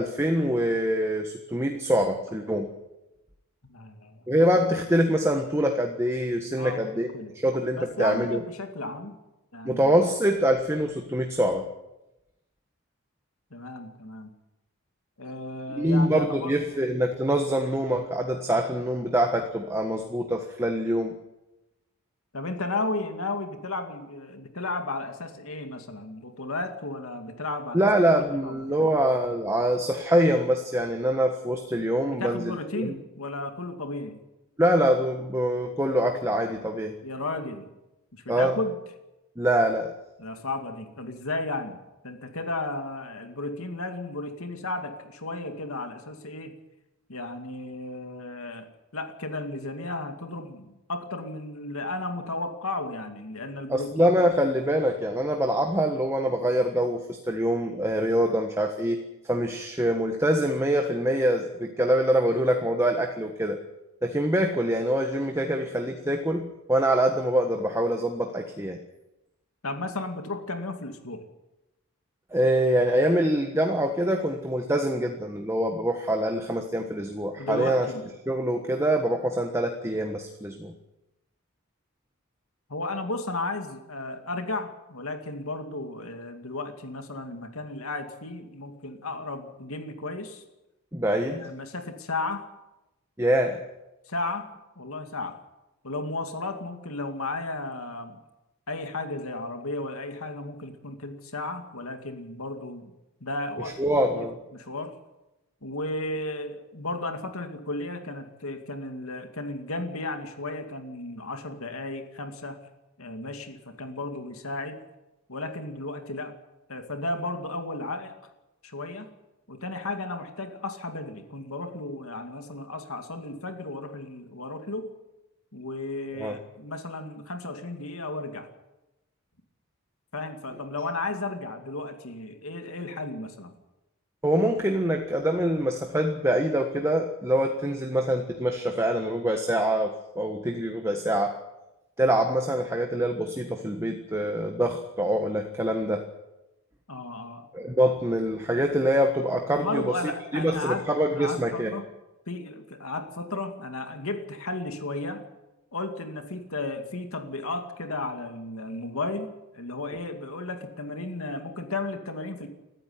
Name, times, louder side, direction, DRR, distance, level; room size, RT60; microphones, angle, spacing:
voice 1, 0.0-2.7 4.3-7.1 7.4-8.4 9.6-11.7 15.8-21.2 27.7-33.0 34.6-36.9 38.3-38.5 39.4-39.9 53.7-63.6 64.0-68.8 72.3-77.9 78.3-80.7 90.9-91.4 93.2-93.6 103.8-104.4 126.2-126.3 134.2-141.4 142.0-146.0 147.5-150.0 150.3-151.7, equal, 10° right, 4 dB, 1.5 m, -25 dB
voice 2, 3.7-4.2 6.6-6.8 7.1-7.3 7.7-9.1 9.5-9.9 13.5-14.3 15.2-16.6 22.3-27.9 28.4-28.9 32.1-34.2 37.0-37.7 38.1-38.8 40.2-41.8 42.0-46.5 47.1-54.1 69.6-71.2 77.4-78.1 82.7-90.4 91.3-92.4 94.1-94.5 94.8-95.4 95.8-98.2 98.7-102.9 103.2-103.8 104.1-104.3 104.5-105.0 105.6-112.6 113.0-114.8 115.3-116.3 116.7-118.1 118.6-119.1 119.5-124.9 125.5-128.5 130.1-133.5 146.9-147.5 149.5-150.9 151.1-151.9 152.3-155.2 155.7-162.5, left 2 dB, 80° left, 6 dB, 2.4 m, -34 dB
22.0 x 14.5 x 9.7 m, 0.98 s
head